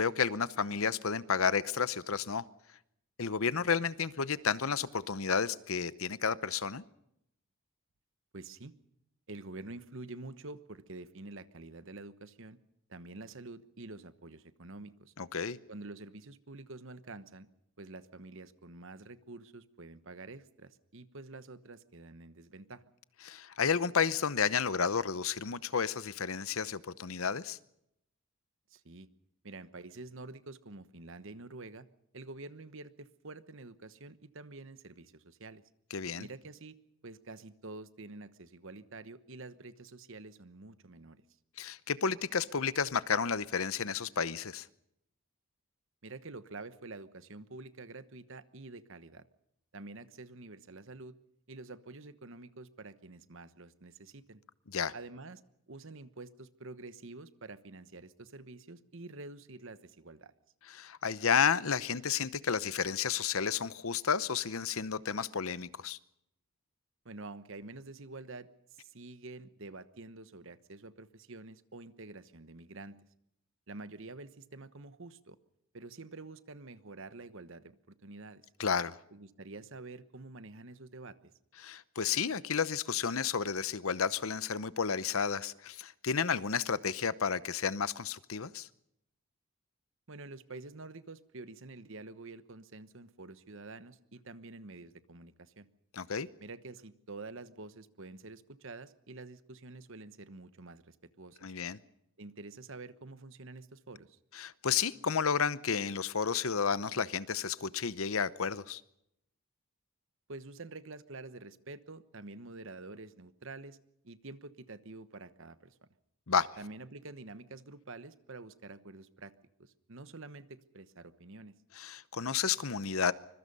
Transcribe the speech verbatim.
Veo que algunas familias pueden pagar extras y otras no. ¿El gobierno realmente influye tanto en las oportunidades que tiene cada persona? Pues sí, el gobierno influye mucho porque define la calidad de la educación, también la salud y los apoyos económicos. Ok. Cuando los servicios públicos no alcanzan, pues las familias con más recursos pueden pagar extras y pues las otras quedan en desventaja. ¿Hay algún país donde hayan logrado reducir mucho esas diferencias de oportunidades? Sí, mira, en países nórdicos como Finlandia y Noruega, el gobierno invierte fuerte en educación y también en servicios sociales. Qué bien. Mira que así, pues casi todos tienen acceso igualitario y las brechas sociales son mucho menores. ¿Qué políticas públicas marcaron la diferencia en esos países? Mira que lo clave fue la educación pública gratuita y de calidad, también acceso universal a salud y los apoyos económicos para quienes más los necesiten. Ya. Además, usan impuestos progresivos para financiar estos servicios y reducir las desigualdades. ¿Allá la gente siente que las diferencias sociales son justas o siguen siendo temas polémicos? Bueno, aunque hay menos desigualdad, siguen debatiendo sobre acceso a profesiones o integración de migrantes. La mayoría ve el sistema como justo, pero siempre buscan mejorar la igualdad de oportunidades. Claro. ¿Te gustaría saber cómo manejan esos debates? Pues sí, aquí las discusiones sobre desigualdad suelen ser muy polarizadas. ¿Tienen alguna estrategia para que sean más constructivas? Bueno, los países nórdicos priorizan el diálogo y el consenso en foros ciudadanos y también en medios de comunicación. ¿Ok? Mira que así todas las voces pueden ser escuchadas y las discusiones suelen ser mucho más Muy respetuosas. bien. ¿Te interesa saber cómo funcionan estos foros? Pues sí, ¿cómo logran que en los foros ciudadanos la gente se escuche y llegue a acuerdos? Pues usan reglas claras de respeto, también moderadores neutrales y tiempo equitativo para cada persona. Va. También aplican dinámicas grupales para buscar acuerdos prácticos, no solamente expresar opiniones. ¿Conoces comunidad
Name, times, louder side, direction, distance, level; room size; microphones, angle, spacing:
voice 1, 0.0-2.4 3.2-6.8 15.2-15.6 23.2-27.6 35.9-36.3 41.6-44.7 54.7-54.9 60.7-66.0 78.6-79.0 81.6-88.7 95.9-96.3 101.4-101.8 104.3-108.8 116.3-116.5 121.8-123.1, left 6 dB, 65° left, 0.8 m, -31 dB
voice 2, 8.3-8.7 9.3-12.6 12.9-15.1 15.7-17.5 17.8-22.8 28.7-29.1 29.4-31.9 32.1-35.6 36.2-36.7 37.0-41.2 46.0-49.2 49.7-51.2 51.5-54.4 54.9-55.4 55.7-60.3 67.0-73.0 73.7-75.4 75.7-78.4 79.1-81.2 90.1-95.7 96.4-101.4 102.2-104.2 110.3-113.8 114.0-115.7 116.6-119.3 119.6-121.5, right 3 dB, 60° right, 1.1 m, -48 dB
25.0 x 22.5 x 5.5 m
head